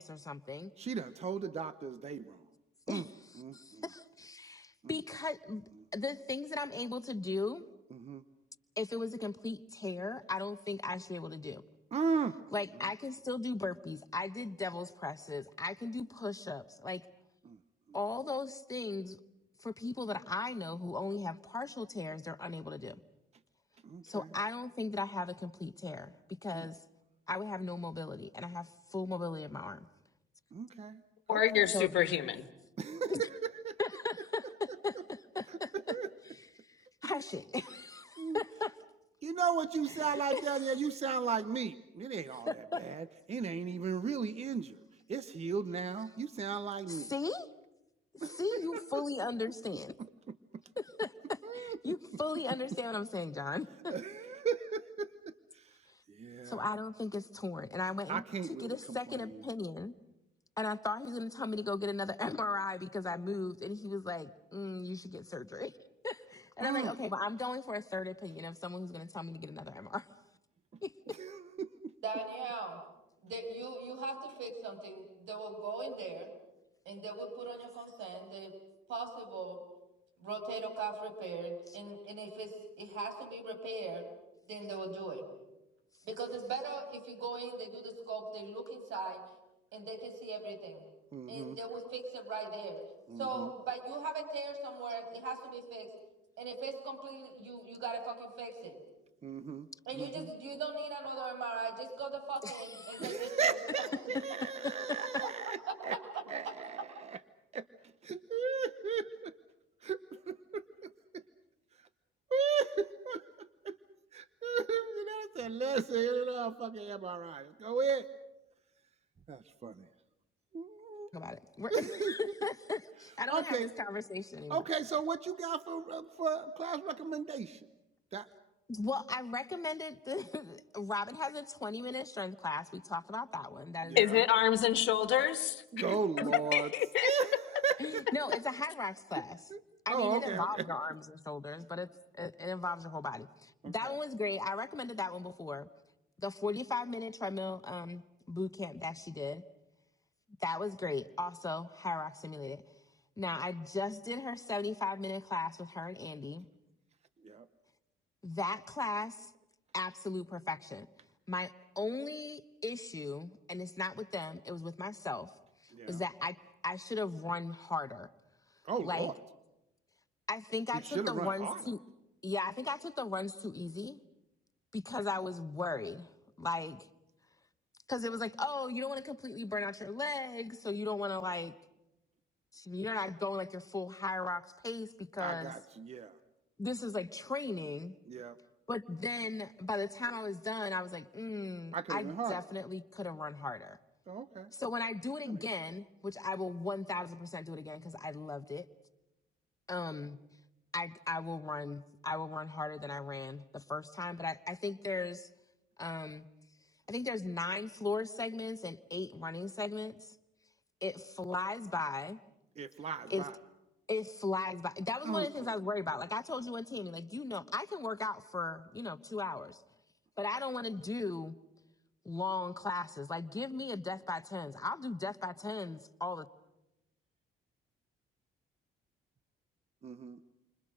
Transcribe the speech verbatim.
or something. She done told the doctors they wrong. Because the things that I'm able to do, mm-hmm. if it was a complete tear, I don't think I should be able to do. Mm. Like, I can still do burpees. I did devil's presses. I can do push-ups. Like, all those things for people that I know who only have partial tears, they're unable to do. Okay. So I don't think that I have a complete tear because I would have no mobility, and I have full mobility of my arm. Okay. Or you're so, superhuman. Hush it. You know what you sound like, Danielle? You sound like me. It ain't all that bad. It ain't even really injured. It's healed now. You sound like me. See? See, you fully understand. You fully understand what I'm saying, John. Yeah. So I don't think it's torn. And I went I to really get a second complain. opinion. And I thought he was going to tell me to go get another M R I because I moved. And he was like, mm, you should get surgery. And I'm like, okay, but I'm going for a third opinion of someone who's going to tell me to get another M R I. Danielle, that you, you have to fix something. They will go in there and they will put on your consent the possible rotator cuff repair. And, and if it's, it has to be repaired, then they will do it. Because it's better if you go in, they do the scope, they look inside, and they can see everything. Mm-hmm. And they will fix it right there. Mm-hmm. So, but you have a tear somewhere, it has to be fixed. And if it's complete, you, you gotta fucking fix it. Mm-hmm. And you just, you don't need another M R I, just go the fuck in. And I said, let's say it all fucking M R I. Go in. That's funny. About it. I don't okay. have this conversation anymore. Okay, so what you got for uh, for class recommendation? That well, I recommended the Robin has a twenty minute strength class. We talked about that one. That is, is it arms and shoulders? Oh Lord. No, it's a high rocks class. I mean, oh, okay. It involves your arms and shoulders, but it's it, it involves your whole body. Okay. That one was great. I recommended that one before. The forty-five minute treadmill um, boot camp that she did. That was great. Also, high rock simulated. Now, I just did her seventy-five minute class with her and Andy. Yep. That class, absolute perfection. My only issue, and it's not with them, it was with myself, yeah. is that I, I should have run harder. Oh, like, Lord. I think I you took the runs hard. too, yeah, I think I took the runs too easy because I was worried. Like, because it was like, oh, you don't want to completely burn out your legs, so you don't want to, like, you're not going, like, your full high rocks pace because I got you. Yeah. This is, like, training. Yeah. But then by the time I was done, I was like, mm, I, I definitely could have run harder. Oh, okay. So when I do it again, which I will one thousand percent do it again because I loved it, um, I I will run I will run harder than I ran the first time. But I, I think there's... Um, I think there's nine floor segments and eight running segments. It flies by. It flies it's, by. It flies by. That was one of the things I was worried about. Like I told you and Tammy, like, you know, I can work out for, you know, two hours, but I don't want to do long classes. Like, give me a death by tens. I'll do death by tens all the time. Mm-hmm.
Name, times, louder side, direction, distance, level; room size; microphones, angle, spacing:
voice 1, 0.0-0.7 2.9-5.6 5.9-7.7 8.8-11.6 12.5-17.1 17.9-19.2 19.6-23.0 24.0-26.1 26.4-26.8 27.3-29.9 31.7-32.0 33.1-33.3 33.8-35.9 36.2-38.8 39.9-40.6 42.5-42.9 46.9-47.5 48.1-49.9 50.8-53.9 55.9-56.0 56.4-58.2 58.6-59.9 60.6-65.7 66.0-70.1 70.8-70.9 102.4-103.1 104.4-105.2 121.1-124.6 128.7-134.0 136.2-136.3 137.8-139.4 139.9-141.9 142.1-145.7 146.2-149.4 150.4-152.6 153.2-156.5 158.2-159.3 159.7-160.9 161.3-165.3 165.6-166.4 166.6-168.1 168.8-169.1 170.3-171.8 172.2-174.0 174.7-176.1 176.4-176.9 177.9-181.5 182.5-185.5 186.6-187.9 188.7-193.8 194.5-198.7 199.7-200.2 200.7-205.3 205.8-206.3 206.9-210.2 210.8-212.2 213.1-213.2 213.9-219.6 220.2-221.4 222.0-226.3, left 3 dB, 20° left, 1.0 m, -38 dB
voice 2, 0.8-2.4 2.9-3.1 3.4-3.8 7.9-8.2 11.9-12.4 17.5-17.6 23.8-24.3 26.5-26.6 30.5-31.0 31.3-31.7 32.8-33.8 35.5-35.6 35.9-36.1 38.2-38.4 39.2-44.8 45.1-47.1 48.2-49.0 51.4-51.9 53.9-55.1 55.5-55.7 56.1-56.7 58.1-59.3 66.6-66.9 71.1-71.9 91.1-91.6 93.1-93.5 99.2-99.7 100.0-100.3 103.0-105.6 105.8-106.0 106.3-107.2 107.5-107.6 108.0-109.3 109.8-111.2 112.3-113.8 114.1-118.1 119.3-119.8 120.5-121.1 121.7-122.1 123.3-123.7 124.5-127.7 128.1-128.3 133.9-134.2 135.7-136.7 137.0-138.0 139.5-139.6 139.9-140.6 143.6-143.9 157.2-157.4 165.7-166.0 168.6-169.1 170.8-171.6 185.2-186.2 188.1-188.4 191.7-192.4 194.1-194.5 195.3-195.4 212.6-213.4 215.0-215.5 229.8-230.2, right 6 dB, 35° right, 0.9 m, -36 dB
voice 3, 31.3-32.4 133.9-135.9 136.3-137.1, left 13 dB, 80° left, 1.5 m, -28 dB
voice 4, 72.0-72.8 73.2-76.3 76.8-78.5 78.9-79.6 80.2-84.1 84.5-85.2 86.0-89.2 89.7-90.8 91.3-92.8 93.2-95.9 96.4-98.8 99.9-104.1 105.0-105.3 105.7-106.5, right 4 dB, 80° right, 6.2 m, -40 dB
30.0 x 25.5 x 6.5 m
cardioid pair, 105°, 19 cm